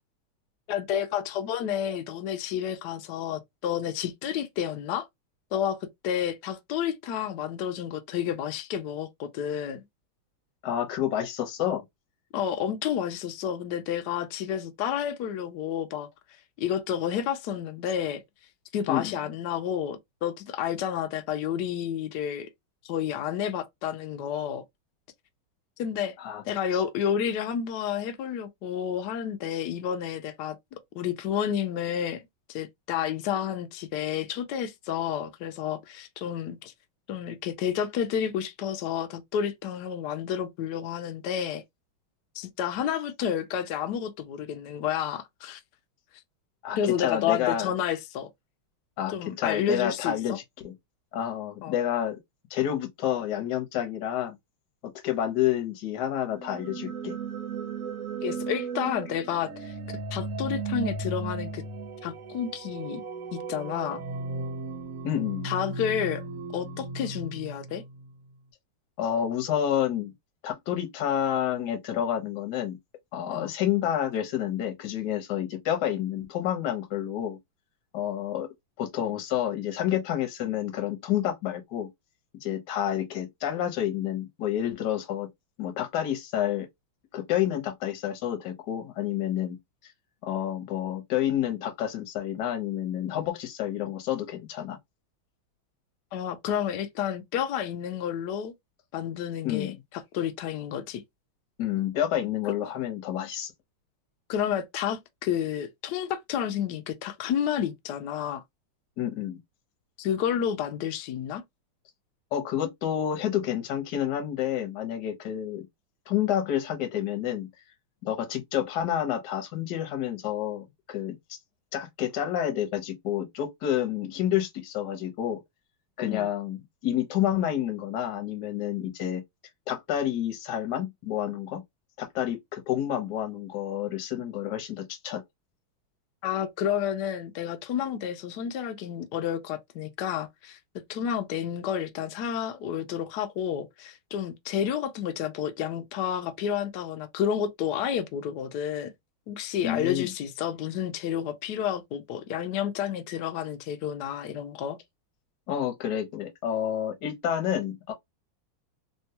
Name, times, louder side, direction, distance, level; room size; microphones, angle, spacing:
voice 1, 0.7-5.1 5.5-9.8 12.3-16.1 16.6-18.2 18.7-22.5 22.8-24.6 25.8-26.1 26.4-30.6 30.9-36.7 37.1-41.6 42.4-45.6 46.8-48.3 49.1-50.4 51.6-51.7 58.2-59.7 60.1-61.6 62.0-63.0 63.3-64.0 65.4-66.2 66.5-67.8 73.3-73.5 96.1-98.5 98.9-101.0 104.3-108.4 110.0-111.4 126.0-126.3 136.2-140.6 140.9-148.9 149.3-154.8, left 9 dB, 75° left, 0.9 m, -30 dB
voice 2, 10.6-11.8 18.9-19.1 26.2-26.4 26.7-26.8 46.6-47.7 49.0-50.7 51.1-52.2 52.5-54.4 54.8-57.2 65.0-65.5 69.0-70.1 70.4-72.8 73.1-77.4 77.9-78.5 78.8-81.9 82.4-85.3 85.6-86.7 87.1-89.6 90.2-94.8 99.4-99.8 101.6-103.5 109.0-109.4 112.3-115.7 116.1-117.5 118.0-121.4 121.7-125.4 126.0-129.2 129.7-131.6 132.0-135.2 149.6-150.1 155.5-157.9, left 11 dB, 60° left, 1.3 m, -29 dB
sound 1, 56.3-68.2, right 4 dB, 60° right, 0.9 m, -36 dB
3.5 x 2.2 x 2.7 m
omnidirectional pair, 2.3 m